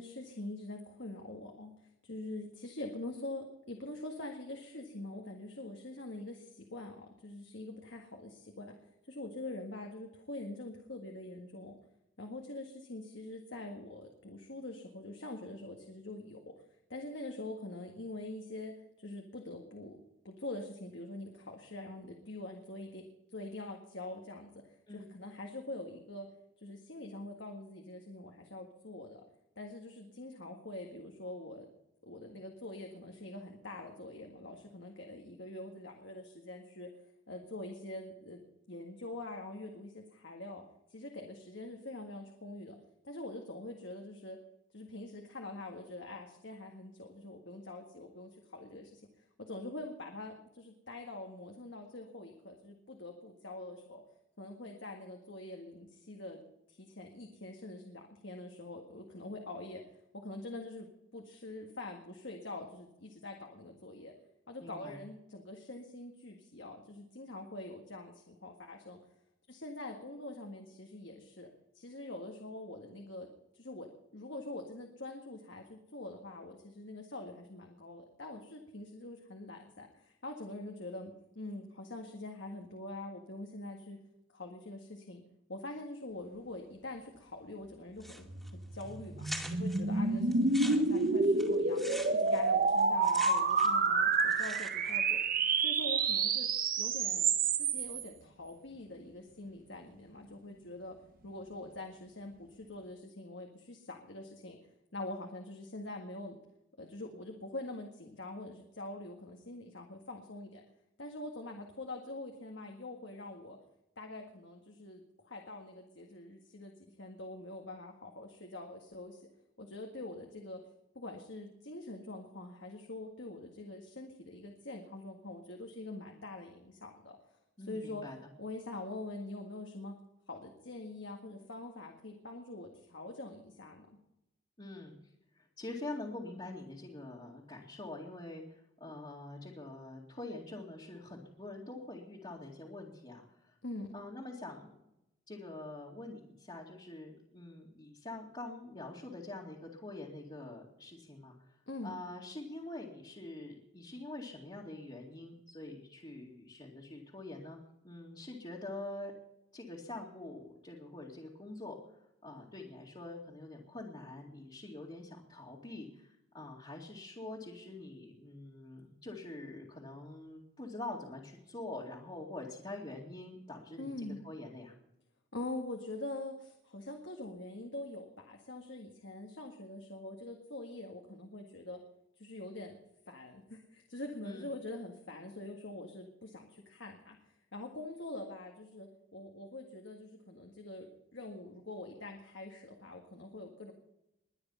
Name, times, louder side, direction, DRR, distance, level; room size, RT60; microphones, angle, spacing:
voice 1, 0.0-1.7 2.0-8.8 9.1-11.8 12.2-16.4 16.9-20.0 20.2-23.0 23.3-26.3 26.6-29.2 29.6-31.7 32.0-36.9 37.3-38.4 38.7-40.6 40.9-42.8 43.0-44.4 44.7-49.0 49.4-54.0 54.4-56.4 56.7-59.8 60.1-64.1 64.5-69.0 69.5-71.5 71.7-73.3 73.5-73.9 74.1-84.0 84.3-85.2 85.5-91.8 92.1-95.2 95.6-100.9 101.2-104.6 104.9-106.4 106.8-110.6 111.0-113.6 114.0-119.2 119.6-120.6 121.0-127.2 127.7-128.0 128.4-130.0 130.3-133.9 143.6-143.9 151.7-151.9 173.8-174.2 175.3-181.8 182.2-182.8 183.1-187.2 187.5-190.9 191.1-193.7, left 2 dB, 70° left, 2 dB, 1.9 m, -44 dB
voice 2, 64.6-65.0 127.6-128.2 134.6-134.9 135.3-143.6 143.9-144.8 145.3-151.6 151.8-157.6 157.8-159.1 159.5-174.7 184.2-184.5, left 2 dB, 25° left, -4 dB, 2.3 m, -45 dB
sound 1, 88.0-88.5 88.8-88.9 89.2-89.8 90.3-93.9 94.1-95.0, equal, ahead, 2.2 m, -44 dB
sound 2, 88.3-98.0, right 4 dB, 50° right, 1.2 m, -29 dB
21.5 x 9.8 x 5.7 m, 0.85 s
head